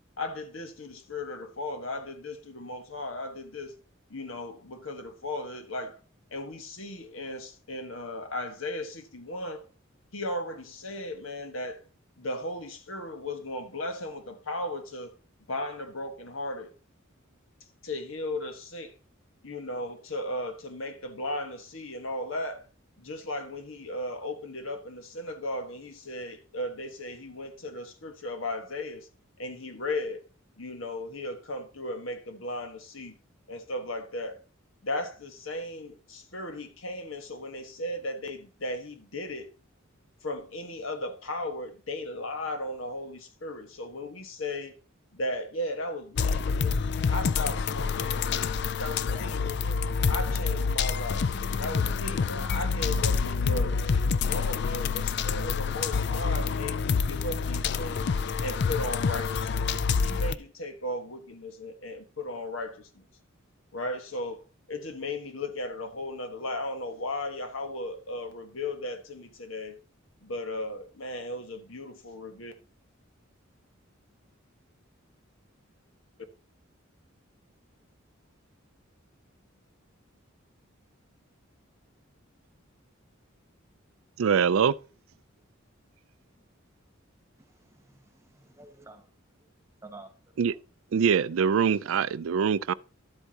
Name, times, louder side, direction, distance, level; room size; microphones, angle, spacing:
voice 1, 0.2-3.7 4.1-6.0 6.3-9.6 10.1-11.9 12.2-15.2 15.5-16.7 17.8-18.9 19.4-22.7 23.0-29.1 29.4-30.2 30.6-33.2 33.5-34.4 34.8-39.5 40.2-44.8 45.1-46.7 47.1-49.8 50.1-51.2 51.6-53.8 54.2-58.1 58.4-59.7 60.0-63.0 63.7-69.8 70.2-72.5, left 1 dB, 75° left, 1.4 m, -36 dB
sound 1, 46.2-60.3, left 5 dB, 55° left, 0.4 m, -27 dB
voice 2, 84.2-84.7 90.4-90.5 90.9-92.7, right 7 dB, 75° right, 0.4 m, -23 dB
voice 3, 87.4-89.1 89.8-90.6, right 2 dB, 15° right, 1.4 m, -51 dB
12.0 x 8.1 x 2.8 m
head